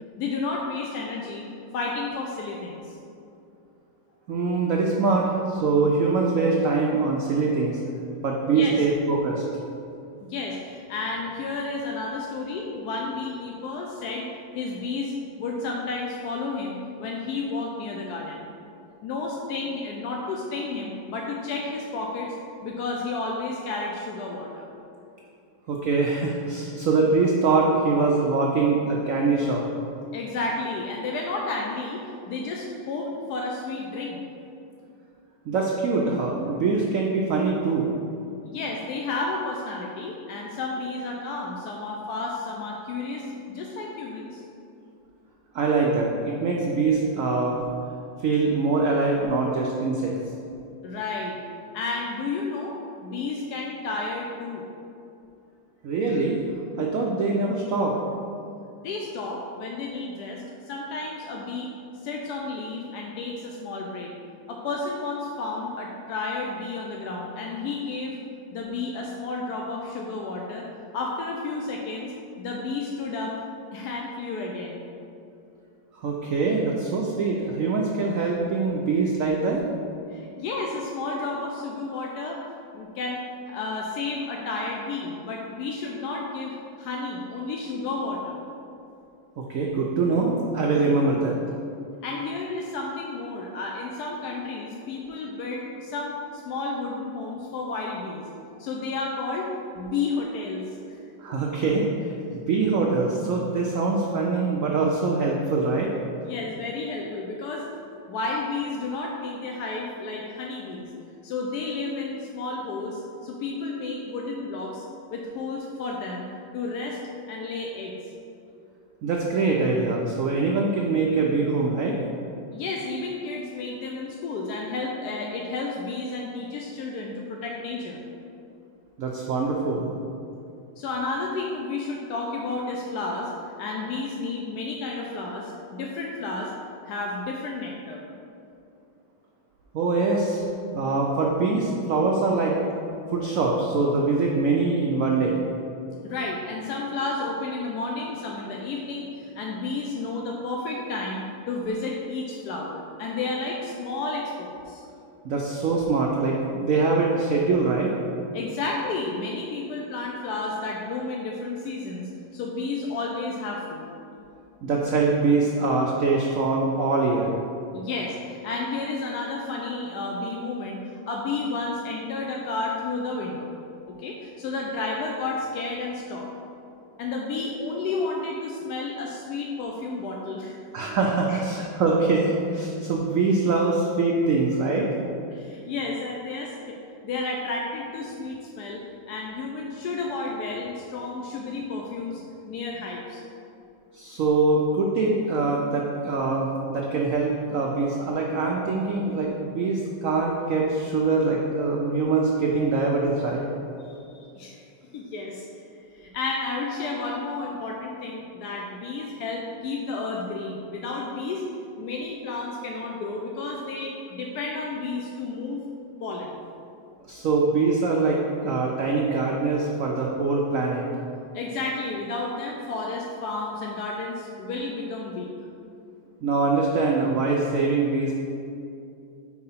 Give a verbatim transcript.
They do not waste energy fighting for silly things. Hmm, that is smart. So humans waste time on silly things, but bees Yes, stay focused. yes. And here is another story. One beekeeper said his bees would sometimes follow him when he walked near the garden. No sting, not to sting him, but to check his pockets because he always carried sugar water. Okay, so the bees thought he was walking a candy shop. Exactly. And they were not angry, they just hoped for a sweet drink. That's cute, huh? Bees can be funny too. Yes, they have a personality, and some bees are calm, some are fast, some are curious, just like humans. I like that. It makes bees uh, feel more alive, not just insects. Right. And do you know bees can tire too? Really? I thought they never stop. They stop when they need rest. Sometimes a bee sits on a leaf and takes a small break. A person once found a tired bee on the ground and he gave the bee a small drop of sugar water. After a few seconds, the bee stood up and flew again. Okay, that's so sweet. Humans can helping bees like that? Yes, a small drop of sugar water can uh, save a tired bee, but we should not give honey, only sugar water. Okay, good to know. I will remember that. And here is something more. Uh, in some countries, people build some small wooden homes for wild bees. So they are called bee hotels. Okay, bee hotels. So this sounds funny but also helpful, right? Yes, very helpful because wild bees do not make their hive like honeybees. So they live in small holes. So people make wooden blocks with holes for them to rest and lay eggs. That's great idea. So anyone can make a bee home, right? Yes, even kids make them in schools and help. Uh, it helps bees and teaches children to protect nature. That's wonderful. So another thing we should talk about is flowers, and bees need many kind of flowers. Different flowers have different nectar. Oh yes, uh, for bees, flowers are like food shops, so they visit many in one day. Right, and some flowers open in the morning, some in the evening, and bees know the perfect time to visit each flower. And they are like small experts. That's so smart. Like they have it scheduled, right? Exactly, many people plant flowers that bloom in different seasons, so bees always have to. That's help bees uh, stay strong all year. Yes, and here is another funny uh, bee moment. A bee once entered a car through the window. Okay, so the driver got scared and stopped. And the bee only wanted to smell a sweet perfume bottle. Okay, so bees love sweet things, right? Yes, and they are, st- they are attracted to sweet smell, and humans should avoid wearing strong sugary perfumes near hives. So good tip uh, that uh, that can help uh, bees. Uh, Like I'm thinking, like bees can't get sugar like uh, humans getting diabetes, right? Yes. And I would share one more important thing that bees help keep the earth green. Without bees, many plants cannot grow because they depend on bees to move pollen. So bees are like uh, tiny gardeners for the whole planet. Exactly. Without them, forests, farms, and gardens will become weak. Now understand why saving bees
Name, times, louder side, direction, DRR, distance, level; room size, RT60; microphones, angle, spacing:
voice 1, 0.2-1.4 1.7-3.0 8.5-8.8 10.2-14.3 14.5-15.1 15.4-18.5 19.0-22.3 22.6-24.7 30.1-34.2 38.4-44.4 50.8-51.4 51.7-52.8 53.0-54.6 58.8-61.7 62.0-64.1 64.5-68.2 68.5-70.7 70.9-73.3 73.7-74.8 80.1-82.4 82.7-88.4 92.0-98.3 98.6-99.5 99.7-100.6 106.2-107.6 108.1-110.9 111.2-116.3 116.5-117.0 117.3-118.0 122.5-128.0 130.8-133.3 133.6-136.5 136.8-138.0 146.0-154.8 158.3-163.9 167.7-173.5 173.9-176.3 177.0-180.6 181.3-181.4 185.3-186.8 187.0-193.2 203.9-204.6 204.9-205.5 205.9-211.4 211.8-215.6 216.0-216.4 221.3-225.3, left 3 dB, 70° left, -1 dB, 1.0 m, -31 dB
voice 2, 4.3-7.8 8.2-9.4 25.7-29.6 35.5-37.9 45.5-47.6 48.2-50.1 55.8-56.4 56.8-57.9 76.0-79.6 89.4-91.4 101.2-105.9 119.0-121.9 129.0-129.9 139.7-140.4 140.7-142.6 143.1-145.4 155.2-157.9 164.6-167.4 180.7-184.8 193.9-203.4 217.1-218.2 218.4-220.8 226.2-228.1, right 3 dB, 70° right, -1 dB, 0.7 m, -23 dB
4.7 x 4.7 x 5.6 m, 2.6 s
omnidirectional pair, 2.0 m